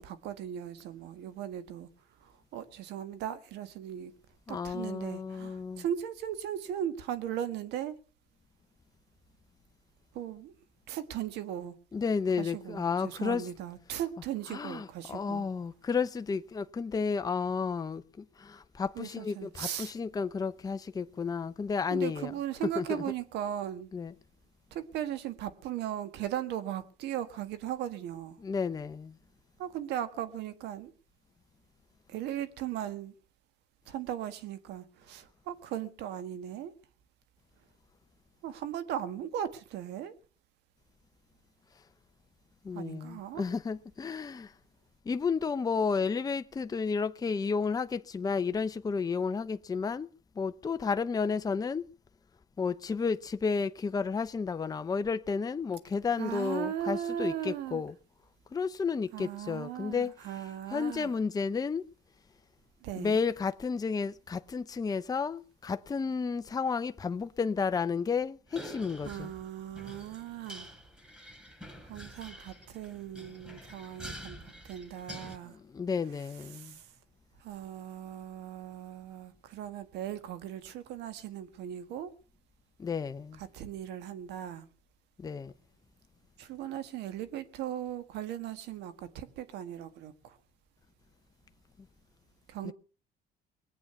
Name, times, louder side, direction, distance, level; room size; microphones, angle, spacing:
voice 1, 0.0-1.9 2.2-4.1 4.5-7.9 10.1-10.5 10.9-11.7 12.4-15.5 19.0-19.9 21.9-23.9 24.7-28.4 29.6-30.9 32.1-33.1 33.9-36.7 38.4-40.1 42.7-43.4 56.2-57.8 59.1-61.1 62.8-63.2 69.0-70.7 71.9-74.4 74.6-75.6 76.5-76.8 77.4-82.1 83.4-84.7 86.4-90.4 92.5-92.7, right 10 dB, 85° right, 1.7 m, -38 dB
voice 2, 4.5-5.8 11.9-13.5 14.5-22.3 22.8-23.0 23.9-24.1 28.4-29.1 42.6-44.5 45.1-50.1 50.4-51.8 52.6-57.9 58.5-60.1 60.7-61.8 63.0-69.3 75.5-76.8 82.8-83.4 85.2-85.5 92.6-92.7, left 5 dB, 20° left, 0.7 m, -32 dB
sound 1, 68.5-75.4, equal, 5° right, 4.1 m, -47 dB
20.5 x 8.7 x 7.0 m
cardioid pair, 110°, 17 cm